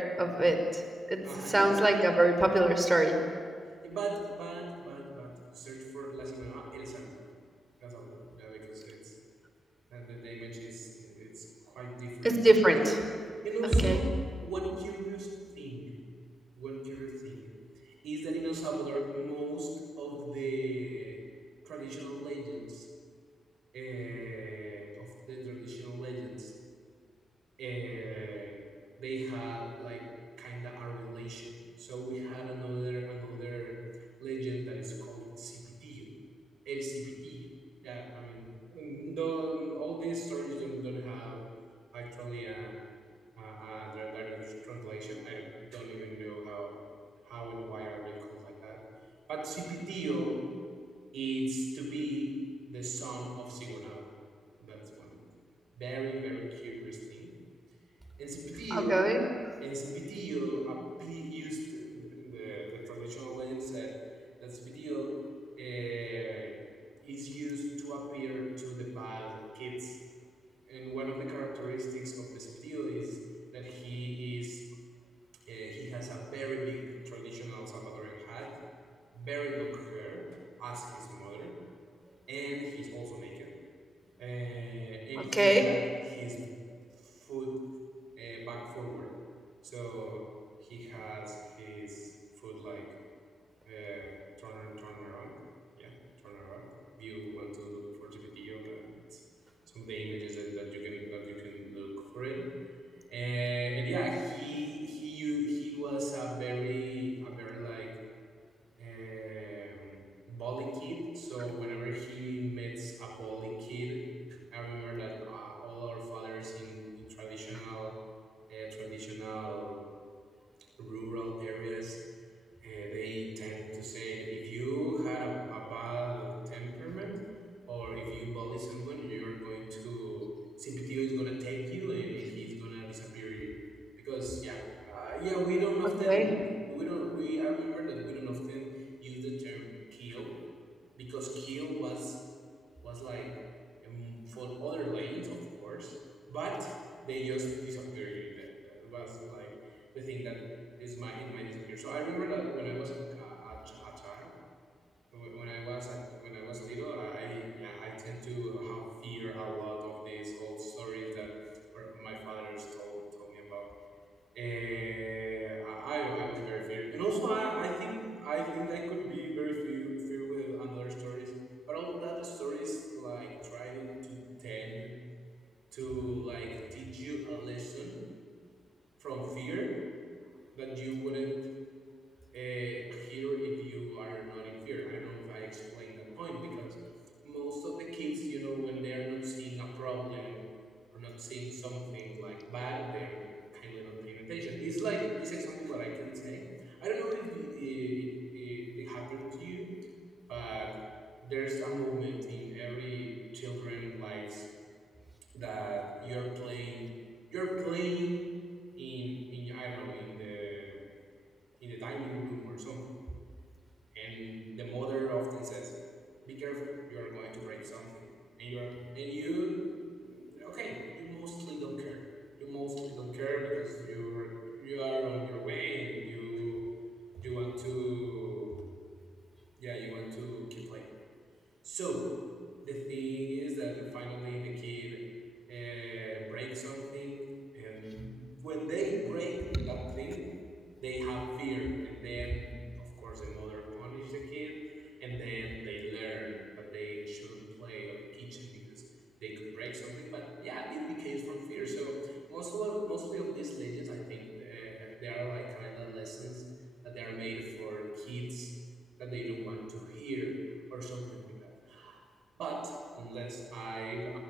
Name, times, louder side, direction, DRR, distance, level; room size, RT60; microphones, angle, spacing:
voice 1, 0.2-0.6 1.1-1.2 1.5-3.2 12.2-12.8 13.8-14.0 58.7-59.2 85.3-85.6 136.1-136.3, right 1 dB, 20° right, 6 dB, 5.3 m, -24 dB
voice 2, 1.2-1.9 3.8-7.4 7.8-9.2 9.9-12.4 12.7-12.9 13.4-14.1 14.4-16.0 16.5-17.5 17.8-21.2 21.6-22.9 23.7-26.5 27.6-28.7 29.0-30.1 30.4-36.1 36.7-37.5 37.8-41.5 41.9-42.8 43.4-46.8 47.2-48.8 49.3-50.4 51.1-52.3 52.7-54.1 54.6-55.2 55.8-57.3 58.2-59.1 59.6-64.0 64.4-65.2 65.6-66.6 67.0-70.0 70.7-73.2 73.5-74.6 75.5-78.6 79.1-80.3 80.6-81.6 82.3-83.6 84.2-86.5 87.0-87.6 88.2-89.1 89.6-90.3 90.6-92.9 93.7-95.3 95.8-95.9 96.2-96.7 97.0-99.2 99.7-102.5 102.9-107.9 108.8-114.0 114.3-118.0 118.5-119.8 120.8-122.0 122.6-127.2 127.7-130.3 130.6-133.5 134.0-140.4 141.0-142.2 142.8-143.3 143.8-146.0 146.3-146.8 147.0-150.4 150.8-154.3 155.1-161.3 161.7-163.7 164.3-171.3 171.7-174.9 175.7-178.0 179.0-179.8 180.5-181.4 182.3-186.8 187.2-190.4 190.9-199.7 200.3-200.8 201.2-204.5 205.3-207.0 207.3-208.3 208.8-210.9 211.6-212.8 213.9-215.7 216.3-218.1 218.4-222.0 222.4-226.6 227.1-228.6 229.6-230.9 231.6-232.1 232.6-235.0 235.5-237.2 237.5-240.3 240.8-248.8 249.2-256.4 256.8-258.5 259.0-260.4 260.7-262.0 262.4-264.2, right 2 dB, 90° right, 3 dB, 6.9 m, -39 dB
27.5 x 23.0 x 8.6 m, 2.1 s
cardioid pair, 75°, 0 cm